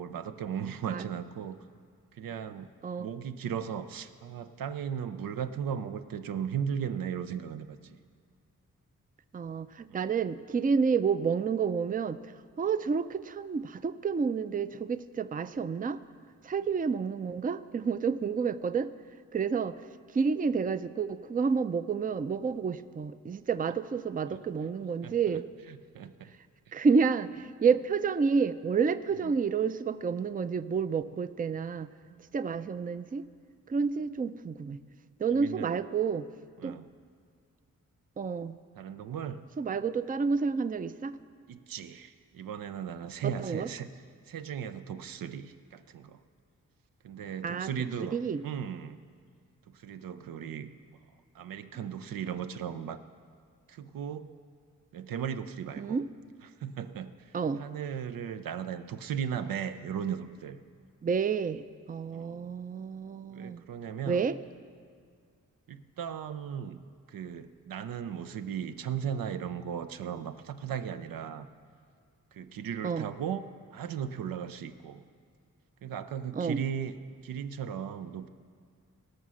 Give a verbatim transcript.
뭘 맛없게 먹는 것 같진 않고 그냥 어, 목이 길어서 아, 땅에 있는 물 같은 거 먹을 때 좀 힘들겠네 이런 생각은 해봤지. 어, 나는 기린이 뭐 먹는 거 보면, 아, 저렇게 참 맛없게 먹는데 저게 진짜 맛이 없나? 살기 위해 먹는 건가? 이런 거 좀 궁금했거든? 그래서 기린이 돼가지고 그거 한번 먹으면 먹어보고 싶어. 진짜 맛없어서 맛없게 먹는 건지, 그냥 얘 표정이, 원래 표정이 이럴 수밖에 없는 건지, 뭘 먹을 때나 진짜 맛이 없는지, 그런지 좀 궁금해. 너는 소 재밌는 말고 또, 어, 어, 다른 동물 소 말고 또 다른 거 사용한 적 있어? 있지. 이번에는 나는 새야 어떤 새, 거? 새, 새 중에서 독수리 같은 거. 근데 아, 독수리도 독수리? 음 독수리도 그 우리 뭐 아메리칸 독수리 이런 것처럼 막 크고 네, 대머리 독수리 말고 응? 어, 하늘을 날아다니는 독수리나 매 이런 녀석들. 매, 왜 어, 그러냐면 왜? 일단 그 나는 모습이 참새나 이런 것처럼 막 파닥파닥이 아니라 그 기류를 어, 타고 아주 높이 올라갈 수 있고 그러니까 아까 그 어, 길이 기린처럼 높,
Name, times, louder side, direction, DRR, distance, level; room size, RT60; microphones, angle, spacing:
voice 1, 0.0-1.6 2.1-2.7 3.0-8.0 9.9-10.0 24.3-24.4 25.0-25.4 25.7-26.3 26.7-26.8 29.2-29.3 32.1-32.2 35.3-35.8 36.6-36.9 38.7-39.4 41.5-43.9 44.3-46.2 47.0-49.0 49.7-50.7 51.3-53.0 53.7-54.3 54.9-56.0 56.4-60.6 62.1-62.5 63.3-64.3 65.7-66.8 67.1-71.5 72.3-73.5 73.7-75.0 75.8-76.9 77.2-78.3, right 8 dB, 85° right, 10 dB, 0.6 m, -37 dB
voice 2, 9.3-12.3 12.6-16.0 16.4-18.9 19.3-19.8 20.1-25.5 26.7-31.9 32.3-33.3 33.7-34.8 35.2-36.3 36.6-36.8 38.2-38.6 39.6-41.1 43.4-43.7 47.4-47.7 48.1-48.4 55.8-56.1 57.3-57.6 61.0-63.6 64.1-64.4 72.8-73.1 76.3-76.6, right 5 dB, 25° right, 13 dB, 0.4 m, -29 dB
18.0 x 6.4 x 6.2 m, 2.1 s
cardioid pair, 55°, 33 cm